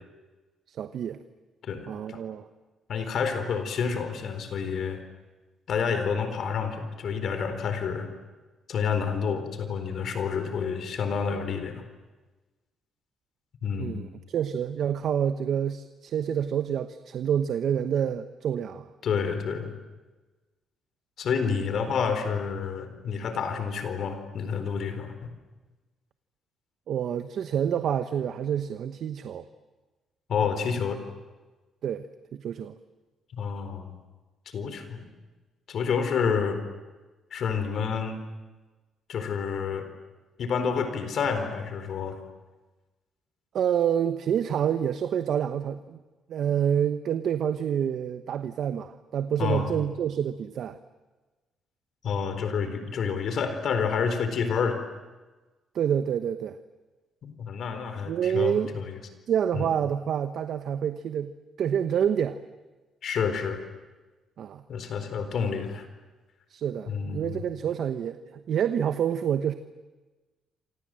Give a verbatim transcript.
小 B。对，哦。一开始会有新手先，所以大家也都能爬上去，就一点点开始增加难度，最后你的手指会相当的有力量。嗯，嗯，确实要靠这个纤细的手指要承重整个人的重量。对对。所以你的话是，你还打什么球吗？你在陆地上？我之前的话是还是喜欢踢球。哦，踢球。对，踢足球。哦，足球，足球是是你们就是一般都会比赛吗？还是说？嗯，平常也是会找两个团，嗯，跟对方去打比赛嘛，但不是那正正哦式的比赛。哦，就是就是友谊赛，但是还是会计分儿的。对对对对对。那那还因挺有挺有意为思。这样的话的嗯，话，大家才会踢得更认真点是是，啊。这才才有动力。是的，因为这个嗯，球场也也比较丰富，就是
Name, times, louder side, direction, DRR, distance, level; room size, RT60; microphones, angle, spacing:
voice 1, 0.7-1.2 1.9-2.5 13.8-18.9 26.9-29.5 31.8-32.7 43.5-46.0 46.3-50.8 55.7-56.6 58.1-58.8 59.3-62.4 64.4-64.6 66.5-69.5, right 9 dB, 65° right, 10 dB, 1.0 m, -28 dB
voice 2, 1.6-2.2 2.9-5.0 5.7-8.1 8.7-11.8 13.6-14.0 19.0-19.7 21.2-25.1 30.3-31.0 33.3-33.9 34.5-35.1 35.7-36.6 37.3-38.2 39.1-39.9 40.4-42.2 49.4-49.7 52.0-54.8 57.2-59.0 59.5-59.6 63.0-63.6 64.7-65.9 66.9-67.4, left 6 dB, 65° left, 9 dB, 4.2 m, -29 dB
29.0 x 26.0 x 7.7 m, 1.2 s
cardioid pair, 90°, 0 cm